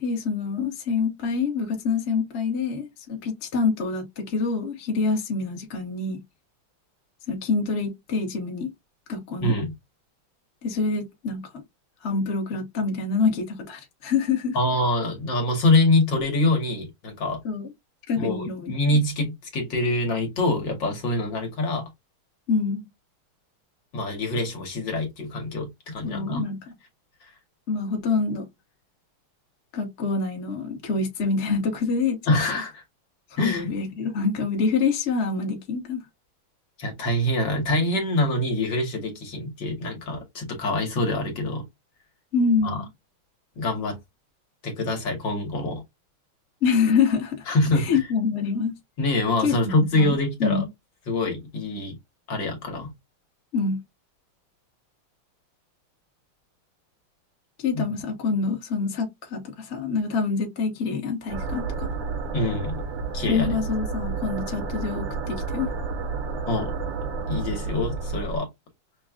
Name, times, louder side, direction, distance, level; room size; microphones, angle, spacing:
voice 1, 0.0-6.2 7.3-8.7 9.1-9.5 10.6-11.5 12.0-14.6 17.4-17.7 18.1-19.0 22.5-22.9 26.0-26.6 27.7-28.5 29.7-32.2 33.3-36.0 42.3-42.9 46.6-47.5 47.8-48.7 49.4-50.7 53.5-53.8 57.6-61.9 63.3-65.7, left 4 dB, 35° left, 1.2 m, -26 dB
voice 2, 9.4-9.7 14.5-17.4 18.2-21.9 23.9-26.4 27.2-27.3 32.3-32.8 33.4-33.7 36.8-41.7 42.6-42.8 43.6-44.0 44.6-45.8 47.5-48.0 49.0-50.6 51.1-52.0 52.3-52.9 57.7-57.9 62.3-62.8 63.1-63.6 66.5-66.7 67.3-68.5, left 2 dB, 60° left, 1.9 m, -25 dB
sound 1, 61.3-68.4, right 4 dB, 65° right, 1.6 m, -31 dB
6.2 x 2.3 x 2.3 m
omnidirectional pair, 2.3 m